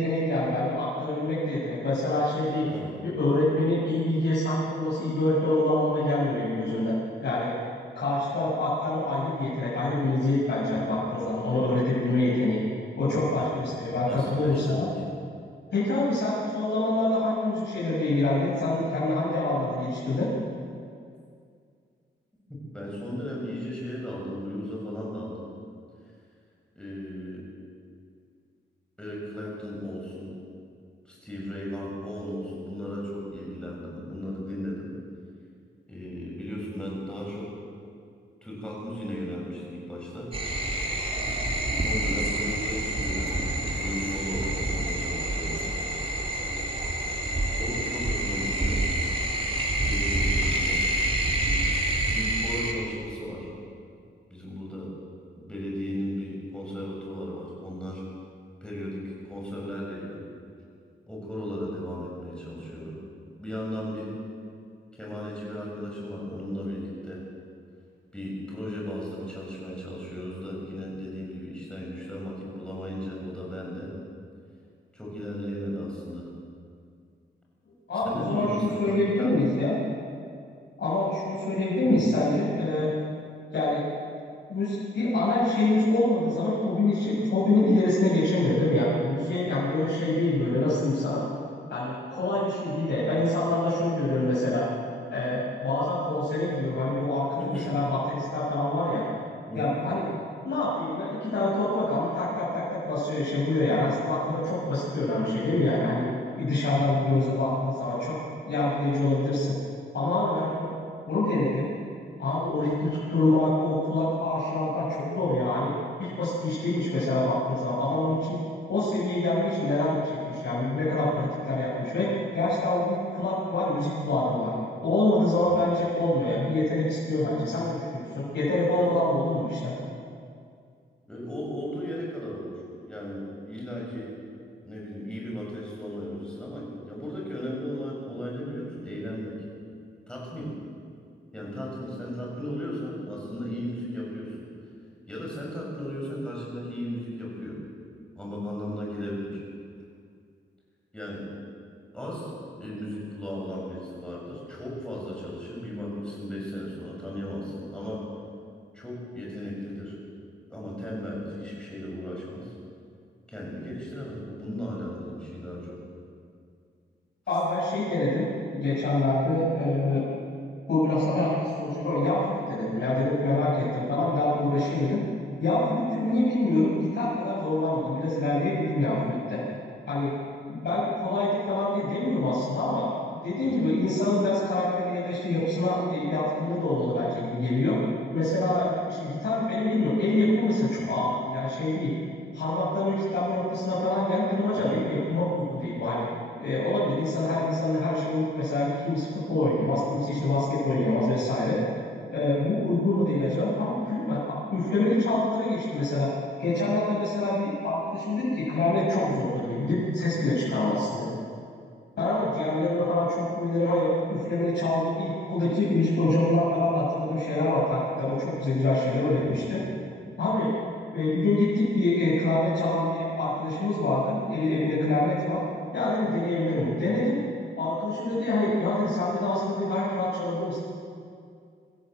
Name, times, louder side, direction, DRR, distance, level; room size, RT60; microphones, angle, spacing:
voice 1, 0.0-2.7 3.0-6.9 7.2-7.5 7.9-12.6 13.0-14.8 15.7-20.3 77.9-79.7 80.8-82.9 83.5-83.8 84.5-91.2 91.7-94.6 95.1-99.0 99.5-100.0 100.4-106.0 106.3-108.2 108.4-109.5 109.9-110.7 111.0-111.7 112.2-115.7 116.0-118.4 118.7-122.1 122.3-124.5 124.8-129.7 167.3-168.2 168.5-170.0 170.7-175.0 175.4-179.4 179.9-180.1 180.5-187.8 188.1-191.9 192.3-196.1 196.4-201.6 202.1-206.1 206.4-211.2 212.0-219.6 220.2-220.5 220.9-225.4 225.7-227.2 227.6-230.6, left 2 dB, 65° left, -9 dB, 6.7 m, -26 dB
voice 2, 13.1-13.5 14.0-14.9 22.5-25.5 26.8-27.5 29.0-30.4 31.0-34.9 35.9-37.5 38.4-40.3 41.8-45.6 47.5-48.8 49.8-50.8 52.1-53.5 54.3-54.9 55.4-58.0 58.6-60.2 61.1-63.0 63.4-64.1 64.9-67.2 68.1-73.9 74.9-76.3 78.1-79.3 81.9-82.1 97.5-97.7 99.5-99.8 106.7-106.9 125.5-125.6 128.8-128.9 131.1-132.6 132.9-134.1 134.6-139.3 140.1-140.6 141.3-144.5 145.1-147.6 148.2-149.4 150.9-151.3 151.9-158.1 158.7-160.0 160.5-162.5 163.3-165.8 183.4-183.5 190.9-191.0 194.6-194.8 219.2-219.4, equal, 5° left, -4 dB, 7.2 m, -36 dB
sound 1, 40.3-52.7, right 1 dB, 30° right, 2.9 m, -27 dB
26.0 x 16.0 x 7.9 m, 2.3 s
wide cardioid pair, 160°, 19 cm